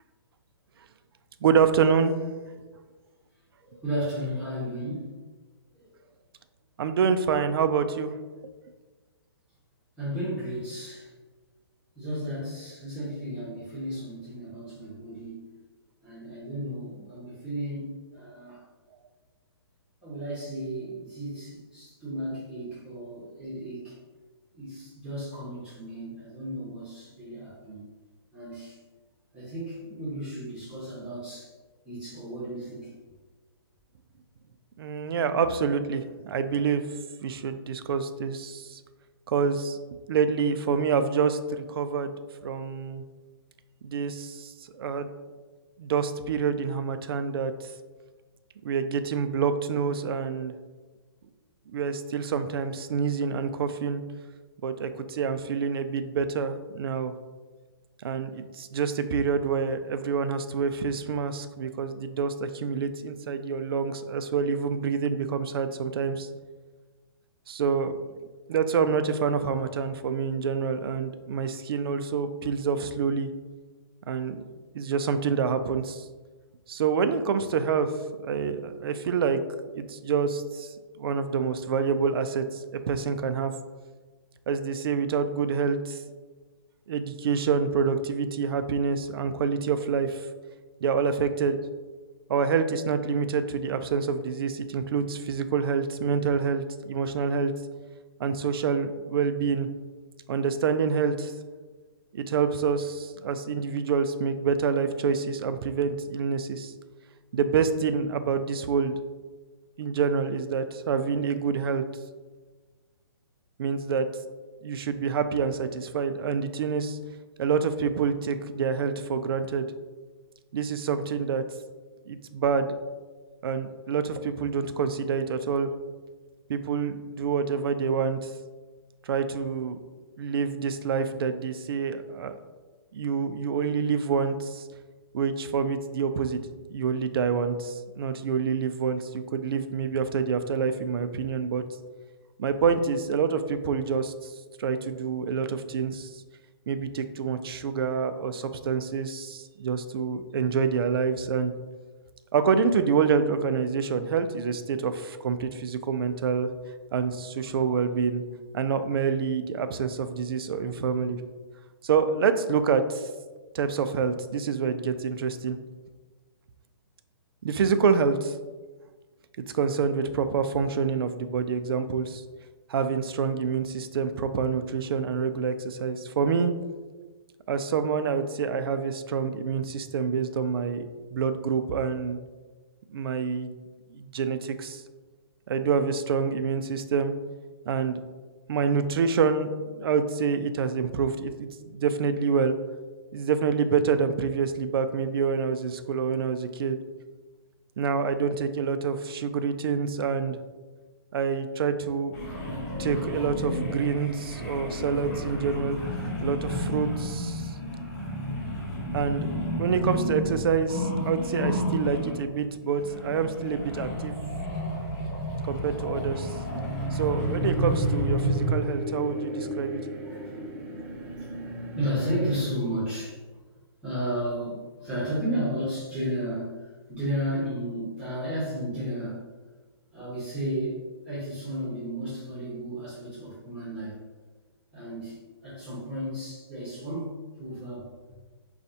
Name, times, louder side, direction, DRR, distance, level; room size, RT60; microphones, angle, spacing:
voice 1, 1.4-2.2 6.8-8.2 34.8-36.9 37.2-38.8 39.3-39.8 40.1-42.1 42.4-43.0 43.8-45.1 45.8-47.7 48.6-50.5 51.7-54.0 54.6-57.1 58.0-66.3 67.5-67.9 68.5-73.3 74.1-74.4 74.7-76.1 76.7-77.9 78.2-79.4 79.7-83.5 84.5-86.0 86.9-90.3 90.8-91.6 92.3-97.5 98.2-99.7 100.3-101.3 102.1-106.7 107.3-109.0 109.8-111.8 113.6-114.1 114.6-117.0 117.4-119.7 120.5-121.4 122.1-122.8 123.4-125.7 126.5-128.3 129.1-129.8 130.2-132.4 132.9-134.7 135.1-136.4 136.7-141.6 142.4-144.3 144.6-146.2 146.7-151.5 152.3-156.5 156.9-158.2 158.5-161.2 161.8-163.1 163.5-165.6 167.4-168.4 169.5-172.2 172.7-176.5 177.5-180.8 181.1-182.2 182.9-183.6 183.9-184.8 185.5-187.1 187.7-188.0 188.5-192.6 193.1-196.8 197.8-200.4 201.1-202.2 202.8-205.8 206.2-207.5 208.9-209.3 209.6-214.2 215.5-216.3 216.9-219.8, right 6 dB, 65° right, 9 dB, 0.4 m, -27 dB
voice 2, 3.6-5.1 5.7-5.9 10.0-11.1 11.9-15.5 16.0-18.6 20.0-24.0 24.5-27.8 28.3-28.8 29.3-31.5 31.8-33.0 220.0-220.4 221.0-221.3 221.7-223.2 223.8-229.3 229.9-234.0 234.7-237.9, equal, 5° right, -10 dB, 1.0 m, -33 dB
sound 1, 202.1-212.3 212.7-218.5, equal, 45° left, 1.4 m, -31 dB
sound 2, 217.1-222.4, equal, 30° right, 0.6 m, -36 dB
5.1 x 2.3 x 2.7 m, 1.3 s
hypercardioid pair, 150°, 14 cm